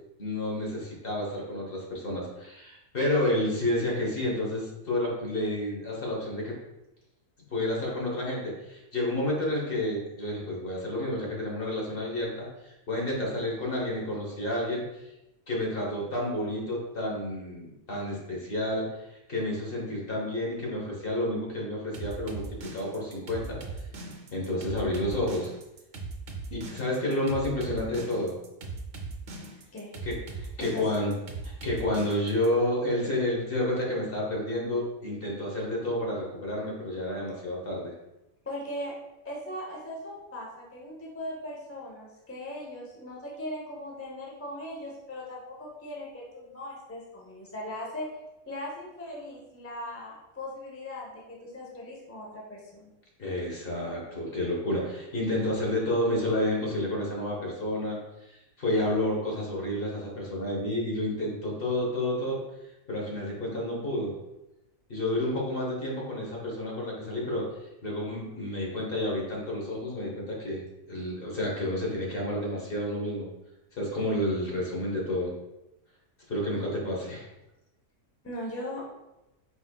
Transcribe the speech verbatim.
no necesitaba estar con otras personas. Pero él sí decía que sí, entonces tuve la, le di hasta la opción de que pudiera estar con otra gente. Llegó un momento en el que yo dije, pues voy a hacer lo mismo, ya que tenemos una relación abierta, voy a intentar salir con alguien y conocí a alguien que me trató tan bonito, tan, tan especial, que me hizo sentir tan bien y que me ofrecía lo mismo que él me ofrecía, pero multiplicado por cincuenta. Entonces abrí los ojos. ¿Y sabes qué es lo más impresionante de todo? ¿Qué? Que, que, cuando, que cuando yo, él se, él se dio cuenta que me estaba perdiendo, intentó hacer de todo para recuperarme, pero ya era demasiado tarde. Porque eso, eso pasa, que hay un tipo de personas que ellos no te quieren como tener con ellos, pero tampoco quieren que tú no estés con ellos. O sea, le hace, le hace infeliz la posibilidad de que tú seas feliz con otra persona. Exacto, qué locura. Intentó hacer de todo, me hizo la vida imposible con esa nueva persona, fue y habló cosas horribles a esa persona de mí y lo intentó todo, todo, todo, pero al final de cuentas no pudo. Y yo duré un poco más de tiempo con esa persona con la que salí, pero luego me di cuenta y abrí tanto los ojos, me di cuenta que, el, o sea, que uno se tiene que amar demasiado a uno mismo. O sea, es como el, el resumen de todo. Espero que nunca te pase. No, yo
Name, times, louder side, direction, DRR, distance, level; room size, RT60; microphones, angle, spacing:
voice 1, 0.2-6.6 7.5-14.8 15.5-18.9 19.3-22.4 22.7-23.6 24.3-25.5 26.5-28.4 30.0-31.1 31.4-37.9 53.2-62.4 62.9-64.1 64.9-67.5 67.8-70.6 70.9-73.3 73.7-75.3 76.3-77.3, left 1 dB, 45° left, -2 dB, 1.1 m, -30 dB
sound 1, 21.9-32.5, right 3 dB, 50° right, 0.7 m, -39 dB
voice 2, 38.5-38.9 39.2-48.1 48.5-52.9 78.2-78.8, left 1 dB, 15° left, -3 dB, 0.5 m, -39 dB
4.4 x 4.2 x 2.2 m, 0.94 s
omnidirectional pair, 1.4 m